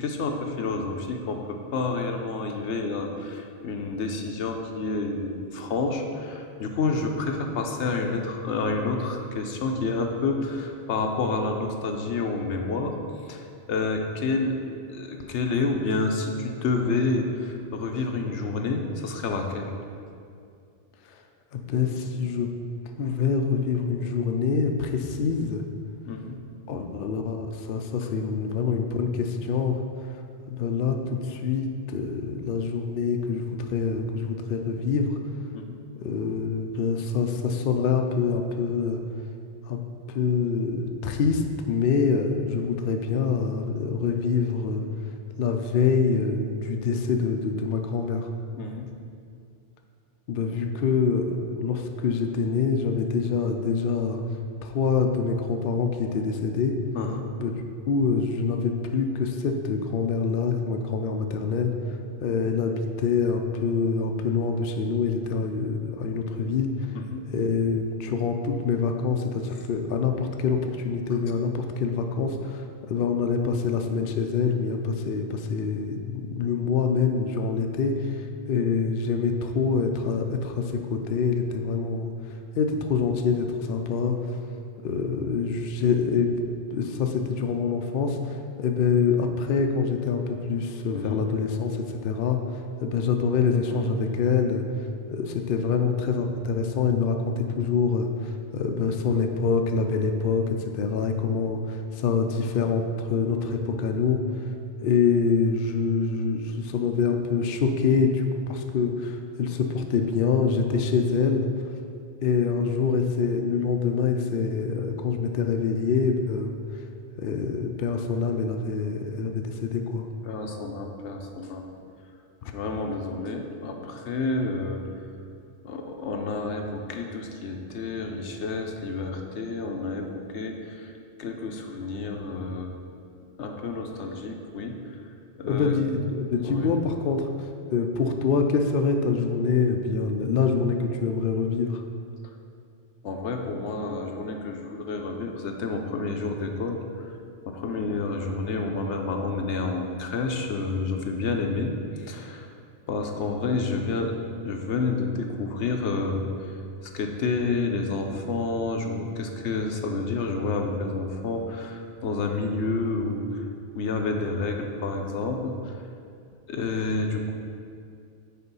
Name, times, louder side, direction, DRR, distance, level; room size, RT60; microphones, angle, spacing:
voice 1, 0.0-13.0 13.3-14.6 14.9-19.7 26.1-26.4 35.5-35.8 48.5-48.9 50.5-50.6 56.9-57.3 66.9-67.2 90.9-91.2 93.7-93.9 112.6-112.7 120.3-121.7 122.5-124.9 125.6-130.9 131.2-132.7 133.4-134.8 135.4-135.8 136.4-136.7 143.0-147.1 147.5-152.5 152.9-154.2 154.4-156.3 156.9-163.4 163.7-165.8 166.5-167.3, left 3 dB, 80° left, 3 dB, 1.0 m, -29 dB
voice 2, 21.5-22.5 23.0-25.6 26.7-29.8 30.1-30.2 30.5-35.2 36.0-39.0 39.6-39.8 40.1-44.9 45.4-48.3 50.3-54.2 54.6-56.8 57.4-57.5 57.9-66.9 67.3-72.6 72.9-84.2 84.8-86.3 86.7-94.6 95.1-104.4 104.8-111.5 112.2-116.5 117.2-120.1 122.4-122.5 135.4-141.8, left 5 dB, 60° left, 4 dB, 0.7 m, -25 dB
6.7 x 4.3 x 5.4 m, 2.4 s
omnidirectional pair, 1.2 m